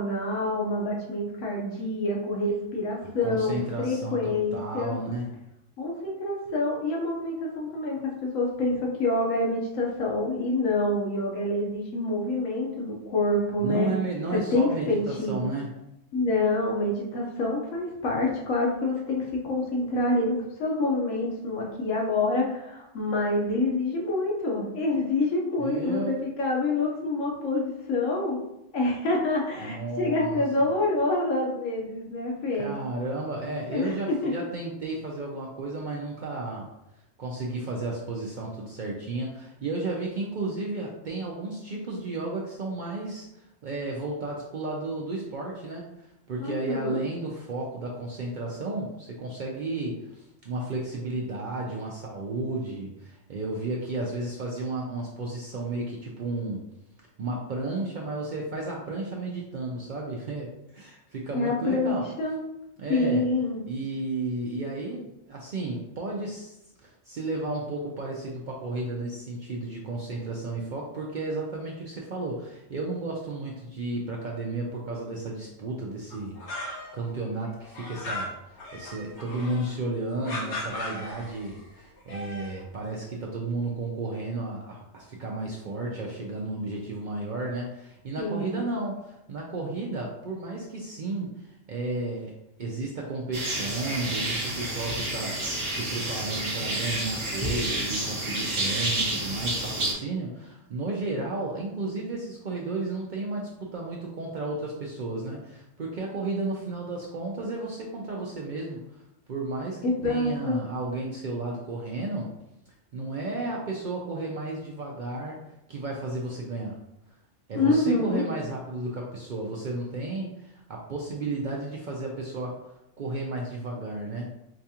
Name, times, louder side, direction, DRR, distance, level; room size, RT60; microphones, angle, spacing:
voice 1, 0.0-5.0 5.8-13.9 14.5-15.5 16.1-28.4 28.7-32.7 33.7-34.3 46.4-47.0 61.3-62.4 62.9-63.6 88.2-88.6 109.8-110.6 117.5-118.2, left 2 dB, 85° left, -2 dB, 1.2 m, -27 dB
voice 2, 3.2-5.3 13.6-15.7 25.6-26.1 29.6-30.7 32.6-36.7 37.2-56.7 57.2-62.1 62.8-63.2 63.7-66.6 66.8-76.4 76.9-92.3 92.6-109.0 109.3-112.3 112.9-115.4 115.7-116.8 117.5-122.6 123.0-124.3, right 2 dB, 65° right, -2 dB, 0.4 m, -33 dB
Hót Đi Gà Hót Đi Gà, 76.1-77.1 77.4-79.7 80.2-81.6 82.0-82.6, left 1 dB, 65° left, 1.1 m, -37 dB
sound 1, 93.3-99.9, right 1 dB, 40° right, 1.0 m, -30 dB
5.0 x 2.3 x 2.8 m, 0.87 s
omnidirectional pair, 1.3 m